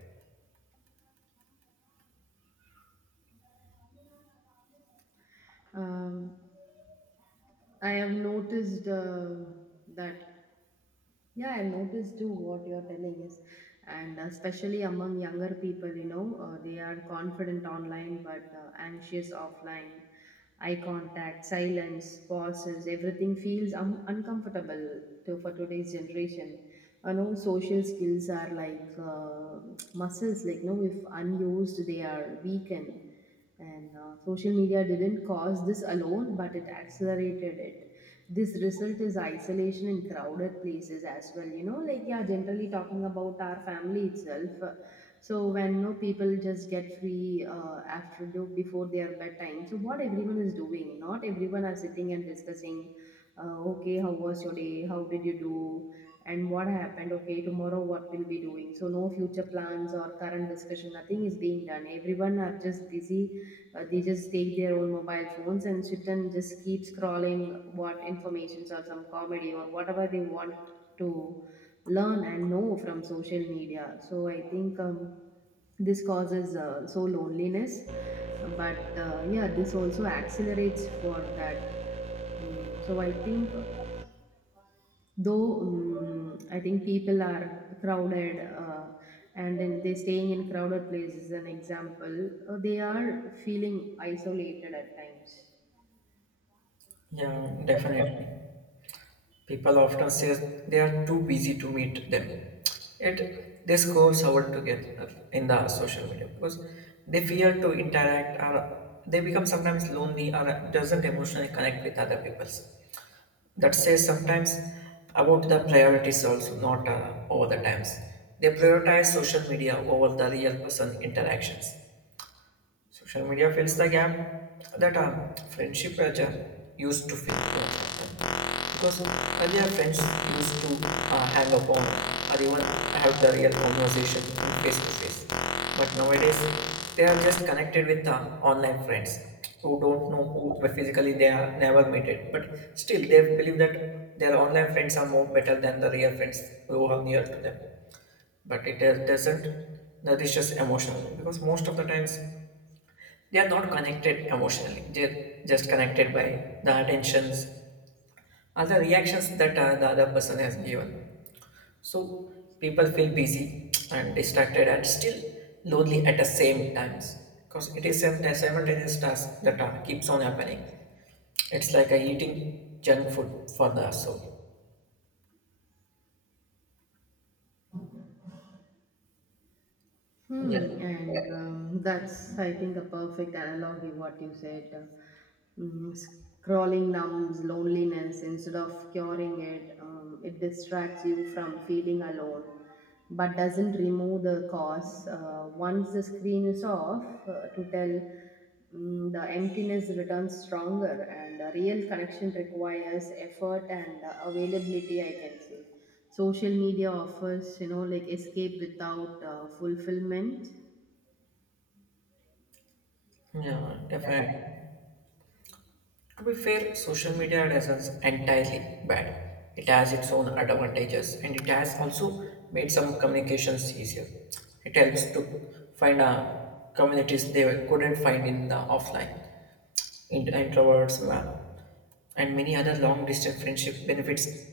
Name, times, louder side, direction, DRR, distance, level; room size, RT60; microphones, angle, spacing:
voice 1, 5.3-6.9 7.8-9.5 9.9-10.2 11.4-33.0 33.6-70.6 71.0-75.1 75.8-81.9 82.4-84.1 85.2-95.5 97.7-97.8 177.7-178.6 180.3-185.3 185.6-186.1 186.4-198.4 198.7-205.6 206.1-210.5 214.0-214.2, right 1 dB, 15° right, 1 dB, 2.1 m, -33 dB
sound 1, 77.9-84.0, right 3 dB, 30° right, 0.7 m, -37 dB
voice 2, 97.1-98.0 99.5-102.3 102.6-103.3 103.6-108.7 109.1-112.6 112.9-113.0 113.6-118.0 118.4-121.7 123.0-124.2 124.7-125.2 125.5-126.4 126.8-128.1 128.7-129.0 129.4-135.2 135.7-136.5 137.0-139.2 139.4-143.8 144.2-146.4 146.7-147.6 148.4-149.5 150.0-152.2 153.0-155.2 155.4-157.4 158.6-160.9 161.8-162.1 162.6-165.2 165.6-167.1 167.5-170.6 171.4-172.4 172.8-174.2 180.5-180.7 213.3-214.6 216.2-219.1 219.6-222.2 222.5-224.1 224.6-225.3 225.8-226.3 226.7-229.1 229.8-231.3 232.1-234.3, right 2 dB, 55° right, 2 dB, 3.0 m, -25 dB
sound 2, 127.3-137.4, left 3 dB, 20° left, 1.2 m, -31 dB
28.0 x 16.0 x 8.7 m, 1.3 s
head